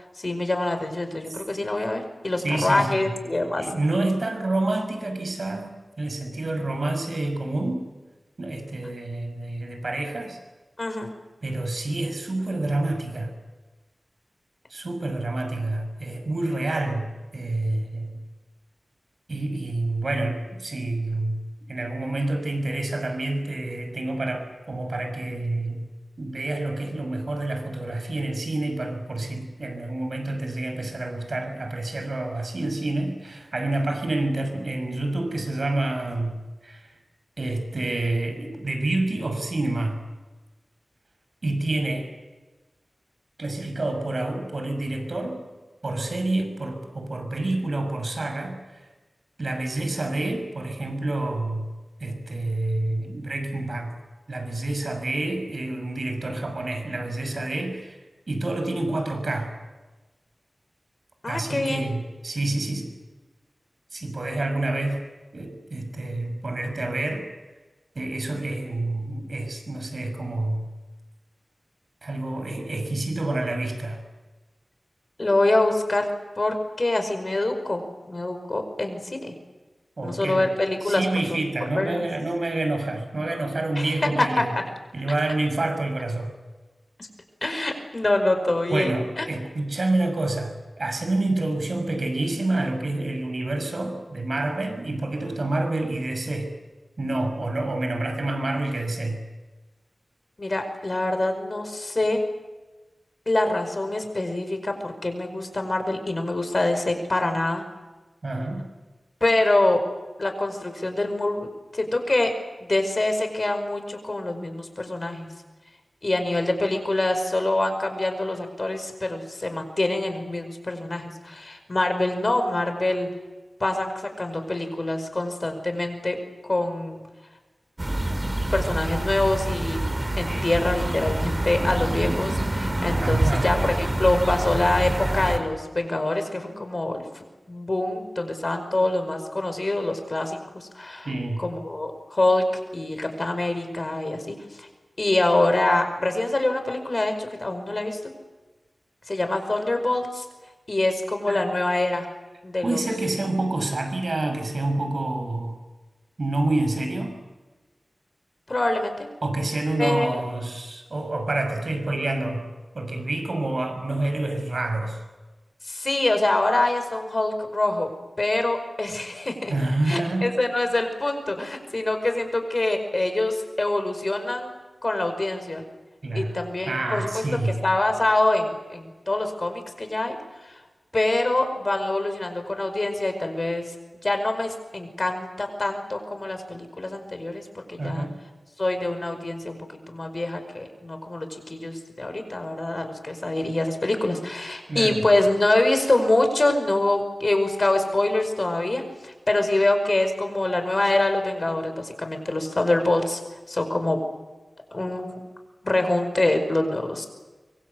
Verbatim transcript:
Sí, me llama la atención, entonces yo creo que sí la voy a ver. Y los Sí, sí, sí. carruajes y demás. No es tan romántica quizá en el sentido del romance común, ¿no? este, de, de- de parejas, Ujú. pero sí es súper dramática, súper dramática, es muy real. eh, y, y, bueno, si en algún momento te interesa también, te tengo para, como para que veas lo que es lo mejor de la fotografía en el cine, y para- por si en algún momento te llega a empezar a gustar apreciarlo así el cine. Hay una página en, inter- en YouTube que se llama este, The Beauty of Cinema, y tiene clasificado por, au- por el director, por serie, por, o por película o por saga, la belleza de, por ejemplo, este, Breaking Bad, la belleza de eh, un director japonés, la belleza de... Y todo lo tiene en cuatro K. Ah, qué Así bien. que sí, sí, sí. Si podés alguna vez eh, este, ponerte a ver, eh, eso eh, es, no sé, es como algo e- exquisito para la vista. Lo voy a buscar porque así me educo, me educo en cine. No solo ver Porque películas sí, mi por, sol- hijita, por no me haga, no verlas. me haga enojar, no haga enojar a un viejo que, que le va a dar un infarto al corazón. No, no, todo bien. Bueno, escuchame una cosa, haceme una introducción pequeñísima a lo que es el universo de Marvel y por qué te gusta Marvel y D C. No, o no, o me nombraste más Marvel que D C. Mira, la verdad no sé la razón específica por qué me gusta Marvel y no me gusta D C para nada, Ajá. pero la construcción del mundo, siento que D C se queda mucho con los mismos personajes y a nivel de películas solo van cambiando los actores, pero se mantienen en los mismos personajes. Marvel no, Marvel pasan sacando películas constantemente con personajes nuevos y entierran literalmente a los viejos. Entonces ya, por ejemplo, pasó la época de los Vengadores, que fue como el f- boom, donde estaban todos los más conocidos, los clásicos, Sí. como Hulk y el Capitán América y así. Y ahora, recién salió una película, de hecho, que aún no la he visto, se llama Thunderbolts y es como la nueva era de Puede ser que los... sea un poco sátira, que sea un poco no muy en serio, Probablemente. o que sean Pero unos... O, o para, te estoy spoileando, porque vi como a unos héroes raros. sí, o sea, ahora hay hasta un Hulk rojo, pero ese, ese no es el punto, sino que siento que ellos evolucionan con la audiencia. Y Claro. también, por Ah, supuesto, que sí. está basado en, en todos los cómics que ya hay, pero van evolucionando con audiencia y tal vez ya no me es- encanta tanto como las películas anteriores, porque ya Ajá. soy de una audiencia un poquito más vieja que no como los chiquillos de ahorita, ¿verdad? A los que está dirigida esas películas. Y Claro. pues no he visto mucho, no he buscado spoilers todavía, pero sí veo que es como la nueva era de los Vengadores, básicamente los Thunderbolts son como un rejunte de los nuevos.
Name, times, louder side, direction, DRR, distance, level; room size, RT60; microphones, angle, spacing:
voice 1, 0.2-3.6 10.8-11.1 61.2-61.9 75.2-76.1 76.3-79.3 80.0-81.4 81.7-82.0 83.7-84.6 87.0-87.1 87.4-89.2 100.4-102.2 103.2-107.6 109.2-109.8 110.2-111.4 111.7-112.3 112.7-115.3 116.0-123.1 123.6-126.2 126.4-127.0 128.5-129.9 130.2-141.1 141.4-144.7 145.0-148.0 149.1-150.2 150.7-152.0 152.4-152.8 158.5-159.1 159.8-160.2 165.6-167.9 168.2-169.5 169.9-174.5 174.8-175.6 176.1-180.2 180.4-180.5 180.9-183.7 184.0-188.1 188.6-189.6 189.9-203.2 203.5-204.0 204.7-205.2 205.6-207.1, left 2 dB, 45° left, 7 dB, 5.3 m, -25 dB
voice 2, 2.4-3.1 3.6-5.7 6.0-7.9 8.4-10.4 11.4-13.3 14.7-18.2 19.3-21.4 21.7-25.8 26.2-37.0 37.4-40.0 41.4-42.1 43.4-45.4 45.8-48.9 49.4-51.7 52.0-53.9 54.3-58.0 58.3-59.5 61.3-62.9 63.9-65.0 65.3-67.3 67.9-70.6 72.0-74.0 80.0-80.5 80.8-84.5 84.9-86.4 88.7-96.5 97.0-99.2 108.2-108.6 133.0-133.5 141.0-141.4 151.3-151.5 152.6-155.6 156.2-157.1 159.2-162.5 162.7-165.0 169.5-170.3 176.0-176.3 176.6-177.6 187.8-188.2 194.7-195.0, right 2 dB, 60° right, 6 dB, 6.1 m, -28 dB
sound 1, 127.8-135.4, right 1 dB, 30° right, 3.9 m, -26 dB
25.0 x 23.5 x 8.2 m, 1.2 s
wide cardioid pair, 80°, 0 cm